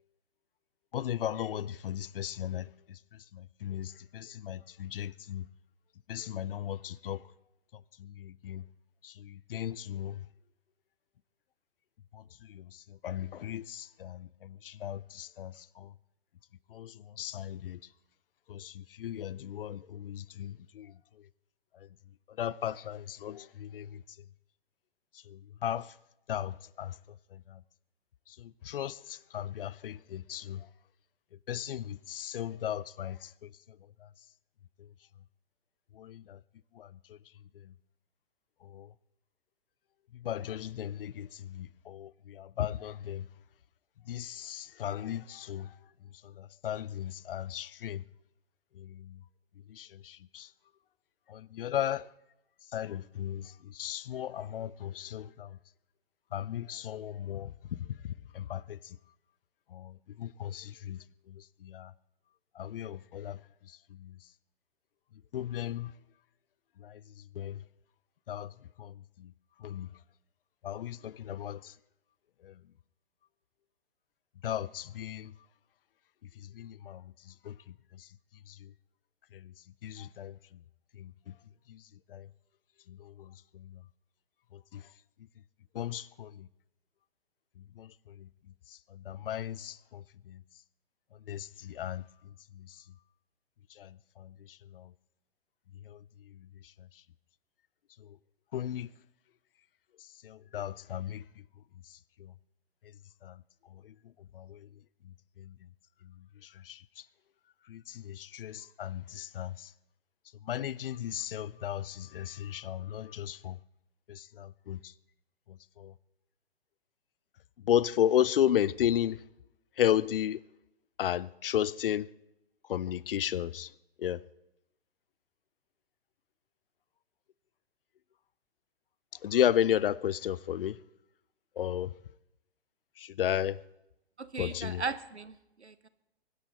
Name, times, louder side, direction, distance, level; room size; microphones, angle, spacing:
voice 1, 0.9-3.0 3.3-5.5 6.1-7.2 8.0-8.6 9.0-10.2 12.1-15.9 16.7-17.8 18.5-20.9 22.4-24.0 25.3-25.9 26.3-27.0 27.3-27.6 28.3-30.7 31.5-33.5 34.0-34.1 35.9-36.4 36.8-37.2 37.6-37.7 38.6-38.9 40.1-43.3 44.1-45.7 46.2-48.0 48.8-49.2 49.7-50.5 51.3-52.1 52.7-55.6 56.3-57.8 58.0-59.0 59.7-61.9 62.6-63.4 63.7-64.2 65.3-65.9 66.8-67.0 67.3-67.6 68.3-68.5 68.8-69.3 69.6-69.9 70.6-71.7 72.4-72.5 74.4-75.3 76.4-77.6 78.0-78.1 78.5-78.7 79.3-79.5 79.8-80.4 81.0-81.3 81.7-81.8 82.1-82.3 82.9-83.8 84.7-84.8 85.7-86.5 87.8-88.3 88.9-90.4 91.3-92.0 92.6-92.8 93.8-94.9 95.8-96.0 96.4-96.5 98.0-98.2 98.5-98.9 100.2-101.2 102.2-102.3 103.2-103.4 103.8-103.9 104.3-104.7 105.0-105.5 106.0-106.1 106.4-106.8 107.7-109.7 110.4-113.6 114.1-114.9 115.5-115.9 117.6-119.2 119.8-120.4 121.0-122.1 122.7-123.7 124.0-124.2 129.2-130.8 131.6-132.0 133.0-133.6 134.4-134.8, left 11 dB, 55° left, 0.6 m, -35 dB
voice 2, 134.2-135.9, right 4 dB, 90° right, 1.1 m, -38 dB
23.5 x 13.0 x 4.1 m
figure-of-eight pair, 120°, 32 cm